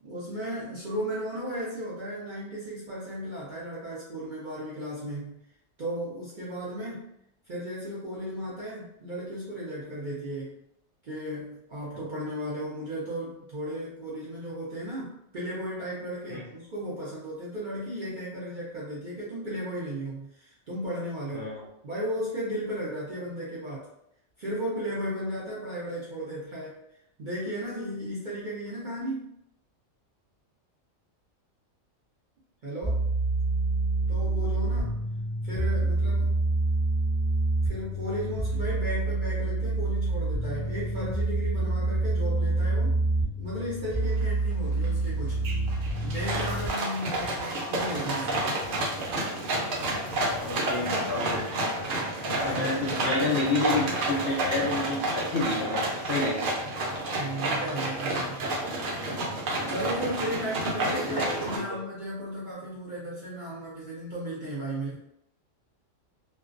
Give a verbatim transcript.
उसमें शुरू में वो ना वो ऐसे होता है, नाइन्टी सिक्स परसेंट लाता है लड़का स्कूल में बारहवीं क्लास में। तो उसके बाद में फिर जैसे वो कॉलेज में आता है, लड़की उसको रिजेक्ट कर देती है कि आप तो पढ़ने वाले हो, मुझे तो थोड़े कॉलेज में जो होते हैं ना प्ले बॉय टाइप लड़के, उसको वो पसंद होते हैं। तो लड़की ये कहकर रिजेक्ट कर देती है कि तुम प्ले बॉय नहीं हो, तुम पढ़ने वाले हो। हाँ। भाई वो उसके दिल पे लग जाती है बंदे की बात, फिर वो प्ले बॉय बन जाता है, पढ़ाई वढ़ाई छोड़ देता है। देखिए ना इस तरीके की है ना कहानी। हेलो। तो वो जो ना फिर मतलब फिर कॉलेज में उसकी भाई बैग पे बैग लगते हैं, कॉलेज छोड़ देता है, एक फर्जी डिग्री बनवा करके जॉब लेता है वो। मतलब इस तरीके की एंडिंग होती है उसकी कुछ। जयपुर तो काफी दूर है इधर से, मैं आऊंगा किसी दिन, तो मिलते हैं भाई।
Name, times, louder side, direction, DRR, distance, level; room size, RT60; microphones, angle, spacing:
voice 1, 0.0-5.4 5.8-7.1 7.5-10.5 11.0-21.5 21.8-23.9 24.4-26.8 27.2-29.3 32.6-33.0 34.1-34.9 35.4-36.4 37.6-43.0 43.4-45.4 46.0-48.5 52.5-52.7 57.2-58.5 59.7-65.0, equal, 55° right, -8 dB, 0.6 m, -35 dB
voice 2, 21.3-21.7 50.2-51.7 52.3-56.5 60.8-61.8, left 2 dB, 55° left, -5 dB, 0.7 m, -30 dB
Melodic Ambience Loop, 32.8-46.7, right 2 dB, 5° right, 0.7 m, -27 dB
sound 1, 44.2-44.3 44.6-45.0 45.4-61.6, right 1 dB, 85° right, 1.0 m, -30 dB
2.3 x 2.2 x 2.4 m, 0.78 s
omnidirectional pair, 1.4 m